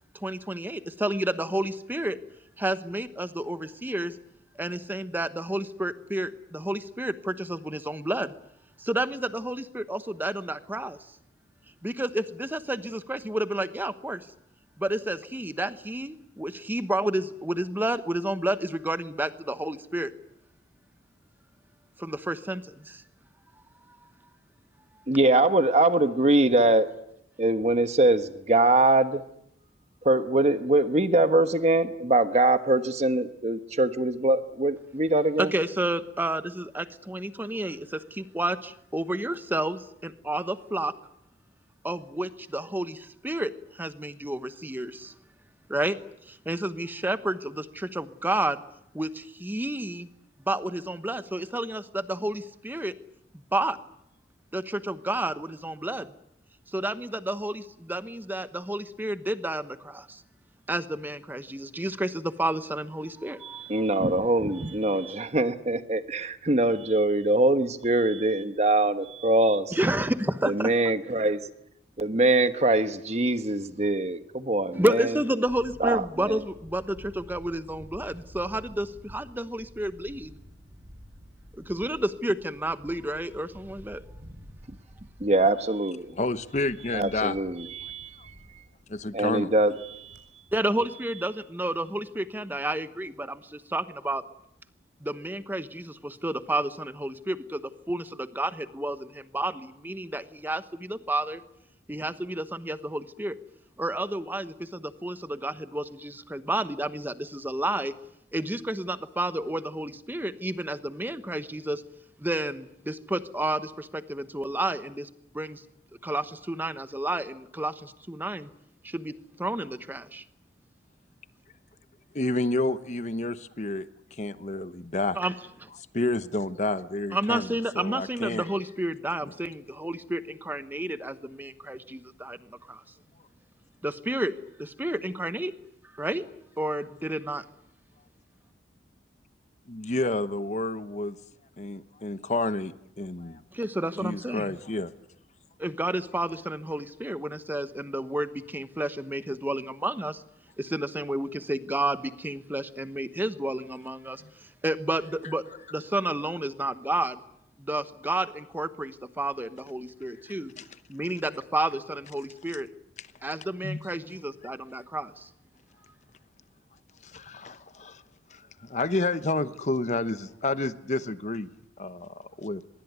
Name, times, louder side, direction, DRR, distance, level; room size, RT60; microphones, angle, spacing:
voice 1, 0.1-2.2 2.6-4.2 4.6-8.3 8.8-11.2 11.8-14.3 14.8-20.1 22.0-23.0 25.0-25.1 35.4-40.9 41.8-45.1 45.7-46.0 46.3-48.6 48.9-50.1 50.5-52.9 53.3-53.8 54.5-56.1 56.7-60.2 60.7-63.8 64.4-64.6 69.7-70.7 74.7-80.4 81.5-84.0 90.5-94.2 95.0-101.4 101.9-103.4 103.8-108.0 108.3-111.8 112.2-115.1 115.3-115.6 116.0-118.5 118.8-120.2 125.1-125.3 125.6-125.7 127.1-132.8 133.8-135.5 135.9-136.2 136.6-137.4 143.5-144.5 145.6-150.2 150.6-155.4 155.7-157.2 157.6-160.5 160.9-162.7 163.2-165.3, right 1 dB, 10° right, 12 dB, 1.1 m, -30 dB
voice 2, 25.1-26.9 27.4-29.2 30.0-35.5 63.4-69.7 70.5-71.4 72.0-75.1 75.8-76.0 76.3-76.4 85.2-86.1 86.9-88.1 89.1-90.1, right 2 dB, 40° right, 11 dB, 1.2 m, -23 dB
Camera, 75.5-90.2, equal, 75° right, 7.6 m, -50 dB
voice 3, 86.1-87.4 88.2-88.3 88.9-89.5 122.1-123.9 124.1-125.2 125.9-128.4 139.7-141.2 141.6-143.4 144.0-144.9 154.2-154.3 160.6-160.7 163.0-163.1 163.6-163.8 167.0-168.0 168.3-171.5 171.8-172.6, left 2 dB, 40° left, 13 dB, 0.9 m, -30 dB
24.5 x 22.0 x 9.6 m, 0.77 s
head